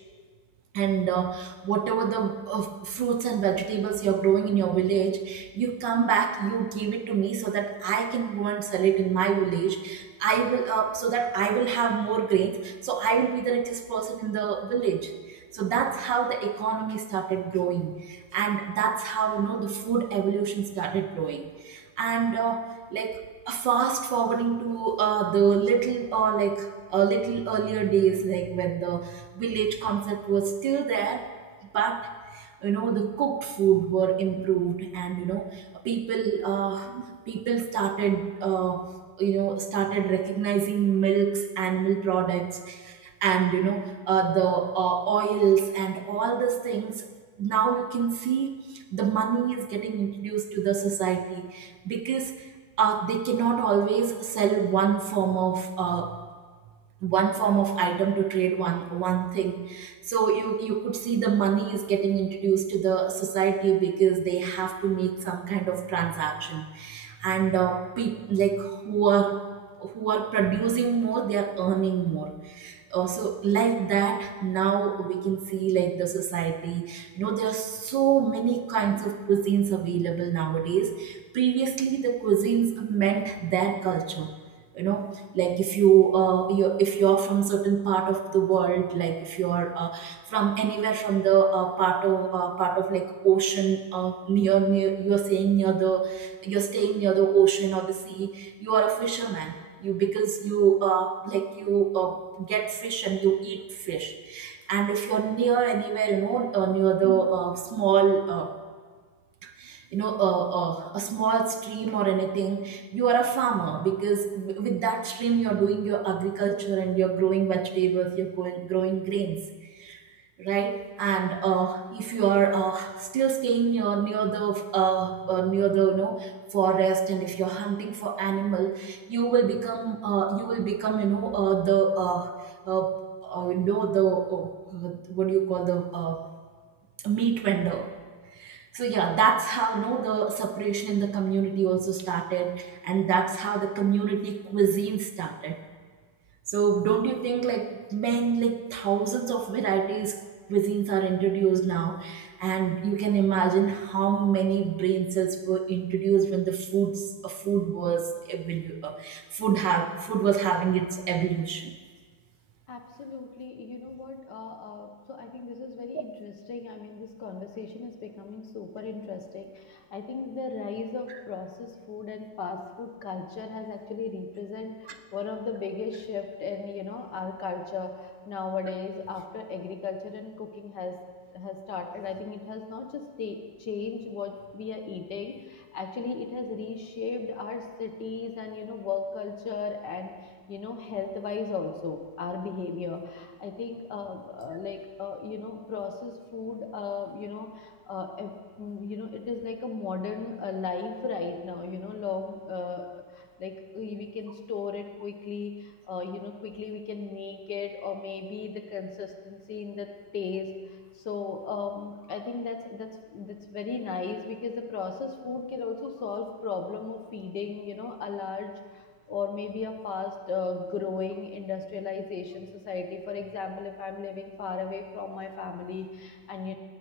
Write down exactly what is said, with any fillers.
And uh, whatever the uh, fruits and vegetables you're growing in your village, you come back, you give it to me so that I can go and sell it in my village. I will uh, So that I will have more grains, so I will be the richest person in the village. So that's how the economy started growing, and that's how, you know, the food evolution started growing. And uh, like fast forwarding to uh, the little uh, like a little earlier days, like when the village concept was still there, but you know, the cooked food were improved, and you know, people uh, people started uh, you know started recognizing milks, animal products, and you know, uh, the uh, oils and all these things. Now you can see the money is getting introduced to the society, because uh, they cannot always sell one form of uh, one form of item to trade one one thing. So you you could see the money is getting introduced to the society, because they have to make some kind of transaction. And uh, people like who are who are producing more, they are earning more. Also, like that, now we can see like the society, you know, there are so many kinds of cuisines available nowadays. Previously the cuisines meant their culture, you know, like if you uh, you if you're from certain part of the world, like if you're uh, from anywhere from the uh, part of uh, part of like ocean, uh, near near you're saying near the you're staying near the ocean or the sea, you are a fisherman. You Because you uh, like you uh, get fish and you eat fish. And if you're near anywhere, you know, uh, near the uh, small uh, you know a, a, a small stream or anything, you are a farmer, because w- with that stream you're doing your agriculture and you're growing vegetables, you're growing, growing grains, right? And uh, if you are uh, still staying near near the uh, uh, near the you know forest, and if you're hunting for animal, you will become uh, you will become, you know, uh, the uh, uh, uh, you know the uh, what do you call, the uh, meat vendor. So yeah, that's how, you know, the separation in the community also started, and that's how the community cuisine started. So don't you think like men, like thousands of varieties cuisines are introduced now, and you can imagine how many brain cells were introduced when the foods uh, food was evolu- uh, food have food was having its evolution. Absolutely. You know what? Uh, uh, so I think this is very interesting. I mean, this conversation is becoming super interesting. I think the rise of processed food and fast food culture has actually represent one of the biggest shift in, you know, our culture nowadays after agriculture and cooking has has started. I think it has not just ta- changed what we are eating. Actually, it has reshaped our cities and, you know, work culture and, you know, health wise also our behavior. I think uh, uh, like uh, you know, processed food, uh, you know, uh, if- mm, you know, it is like a modern uh, life right now, you know, long uh, like we we can store it quickly, uh, you know, quickly we can make it, or maybe the consistency in the taste. So um, I think that's that's that's very nice, because the processed food can also solve problem of feeding, you know, a large or maybe a fast uh, growing industrialization society. For example, if I'm living far away from my family and, you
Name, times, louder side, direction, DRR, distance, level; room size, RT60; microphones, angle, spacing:
voice 1, 0.7-31.3 31.7-38.9 39.2-47.1 47.4-52.4 52.8-56.2 57.0-69.4 69.8-84.3 84.7-108.6 109.4-119.4 119.8-120.0 120.4-132.3 132.7-136.3 137.0-138.0 138.4-145.6 146.5-150.2 150.5-161.7 174.9-175.0, right 8 dB, 70° right, 8 dB, 1.2 m, -25 dB
voice 2, 162.7-181.0 181.3-190.1 190.5-210.5 210.9-226.5, left 5 dB, 60° left, 5 dB, 1.6 m, -36 dB
18.5 x 10.0 x 4.6 m, 1.5 s
omnidirectional pair, 2.3 m